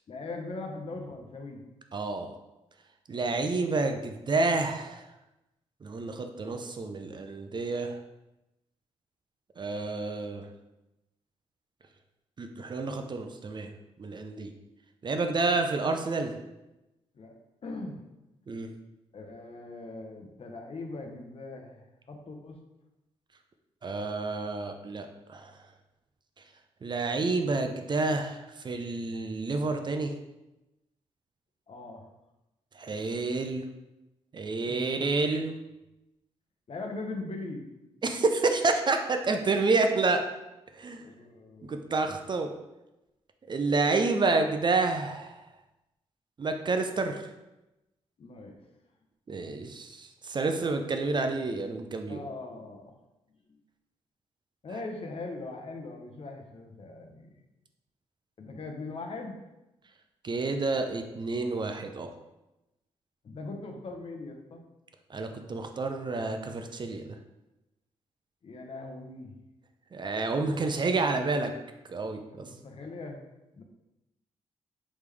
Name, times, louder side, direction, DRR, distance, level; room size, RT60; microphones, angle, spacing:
voice 1, 0.1-1.6 3.1-3.4 17.1-17.3 17.6-18.0 19.1-22.6 31.7-32.0 34.7-35.1 36.7-37.7 41.0-41.8 48.2-48.6 52.1-53.0 53.5-53.6 54.6-57.4 58.4-59.4 63.2-64.6 68.4-69.3 72.3-73.2 73.6-73.7, left 3 dB, 50° left, 3 dB, 0.8 m, -40 dB
voice 2, 1.9-2.4 3.1-5.1 5.8-8.0 9.6-10.5 12.4-13.7 14.0-14.5 15.0-16.3 18.5-18.7 23.8-25.5 26.8-30.1 32.8-33.6 34.3-35.5 38.0-40.2 40.7-41.0 41.7-42.5 43.5-45.4 46.4-47.3 49.3-52.2 60.2-62.1 65.1-67.0 69.9-71.5 71.9-72.5, right 3 dB, 35° right, 5 dB, 0.4 m, -29 dB
3.5 x 3.1 x 3.3 m, 0.97 s
cardioid pair, 65°, 13 cm